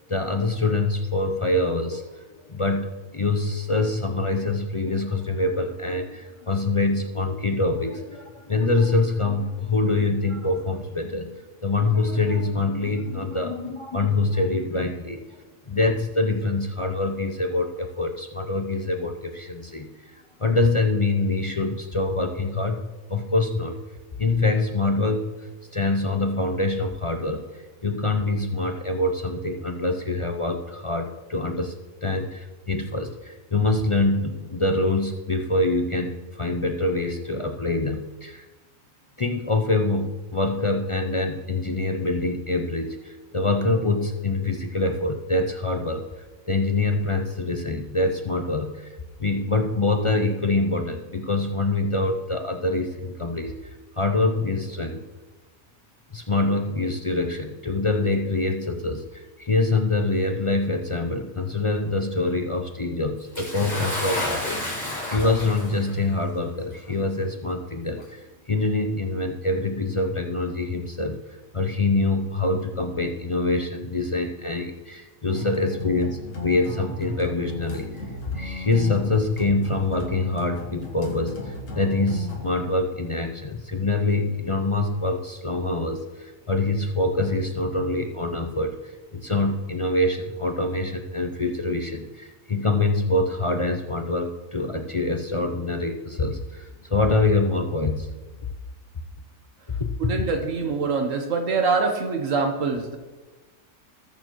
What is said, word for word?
the other students for five hours, but uses summarizes previous question paper and concentrates on key topics. When the results come, who do you think performs better? The one who studied smartly, not the one who studied blindly. That's the difference. Hard work is about effort, smart work is about efficiency. What does that mean? We should stop working hard? Of course not. In fact, smart work stands on the foundation of hard work. You can't be smart about something unless you have worked hard to understand it first. You must learn the rules before you can find better ways to apply them. Think of a worker and an engineer building a bridge. The worker puts in physical effort, that's hard work. The engineer plans the design, that's smart work. We, but both are equally important because one without the other is incomplete. Hard work gives strength, smart work gives direction. Together they create success. Here's another real life example. Consider the story of Steve Jobs, the co-founder of Apple. He was not just a hard worker, he was a smart thinker. He didn't invent every piece of technology himself, but he knew how to combine innovation, design, and user experience to create something revolutionary. His success came from working hard with purpose, that is, smart work in action. Similarly, Elon Musk works long hours, but his focus is not only on effort, it's on innovation, automation, and future vision. He combines both hard and smart work to achieve extraordinary results. So, what are your more points? Couldn't agree more on this, but there are a few examples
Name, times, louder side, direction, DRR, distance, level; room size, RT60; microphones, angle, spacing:
voice 1, 0.1-2.0 2.5-15.2 15.7-19.9 20.4-23.8 24.2-31.7 32.0-38.5 39.2-46.0 46.5-53.6 54.0-55.0 56.1-71.2 71.5-78.0 78.3-98.1 99.8-100.1, left 2 dB, 40° left, 4 dB, 0.5 m, -25 dB
Bathtub (filling or washing) / Splash splatter, 63.3-65.9 66.9-67.0 68.0-68.1, left 1 dB, 15° left, 3.7 m, -30 dB
sound 1, 75.3-82.5, left 2 dB, 70° left, 1.7 m, -35 dB
voice 2, 100.0-103.0, right 4 dB, 70° right, 4 dB, 1.3 m, -24 dB
19.5 x 6.7 x 3.0 m, 1.2 s
omnidirectional pair, 1.4 m